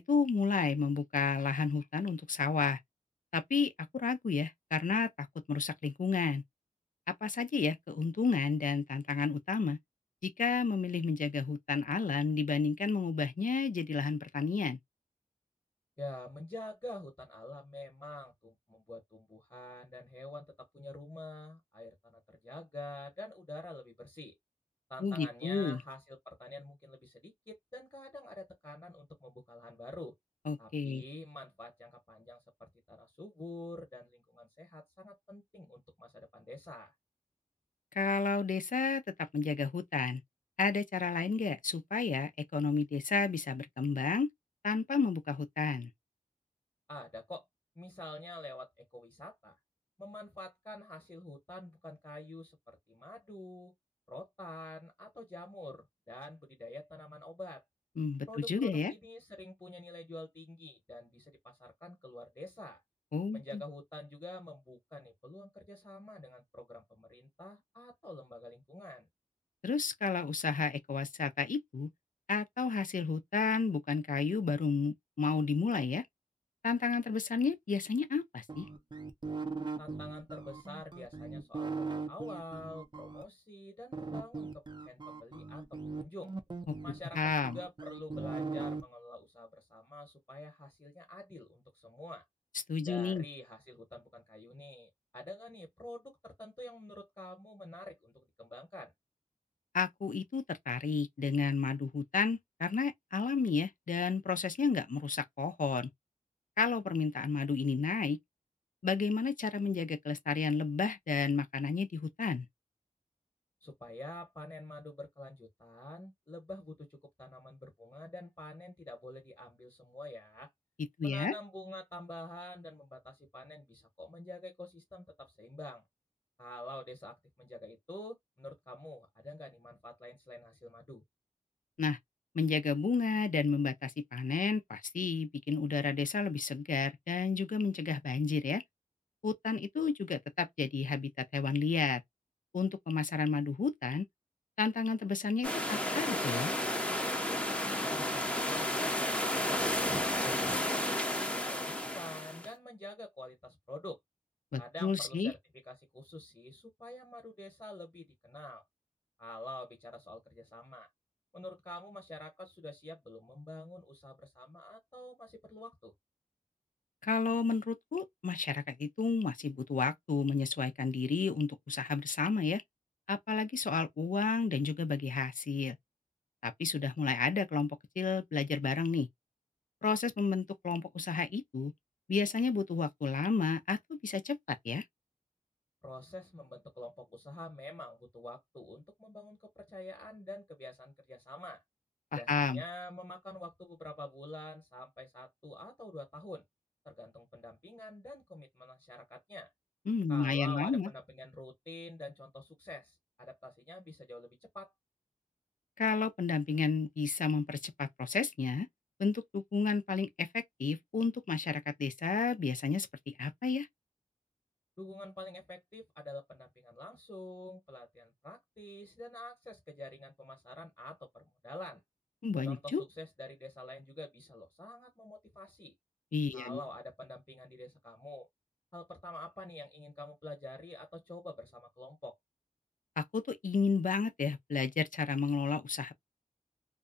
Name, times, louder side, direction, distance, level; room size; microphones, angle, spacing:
voice 1, 0.0-2.8 3.3-6.4 7.1-9.8 10.2-14.8 25.0-25.8 30.5-31.0 37.9-40.2 40.6-44.3 44.6-45.9 58.0-58.9 63.1-63.4 69.6-71.9 72.3-76.0 76.6-78.7 86.7-86.8 87.1-87.6 92.7-93.2 99.7-105.9 106.6-108.2 108.8-112.5 121.0-121.3 131.8-132.0 132.3-138.6 139.2-142.0 142.5-144.0 144.6-146.5 154.5-155.3 167.0-172.6 173.1-175.8 176.4-179.1 179.8-181.7 182.1-184.8 192.1-192.6 199.9-200.9 205.8-208.7 209.0-213.7 222.2-222.8 226.1-226.6 233.0-235.9, left 5 dB, 70° left, 0.4 m, -32 dB
voice 2, 16.0-24.3 24.9-30.1 30.6-36.9 46.9-47.4 47.7-49.6 50.0-53.7 54.1-57.6 58.3-62.8 63.3-69.1 79.8-86.3 86.8-92.2 92.9-98.9 113.6-120.5 121.0-125.8 126.4-131.0 147.7-154.0 154.6-155.4 155.7-158.6 159.2-160.9 161.3-165.9 185.8-191.6 192.1-196.4 196.8-199.5 200.1-204.7 214.8-221.8 222.4-225.7 226.3-228.3 228.7-232.1, left 1 dB, 25° left, 1.0 m, -47 dB
sound 1, 78.5-83.2 83.9-88.8, right 4 dB, 35° right, 0.5 m, -40 dB
sound 2, 145.4-152.5, left 1 dB, 10° left, 0.6 m, -32 dB
2.6 x 2.2 x 2.4 m
wide cardioid pair, 45°, 14 cm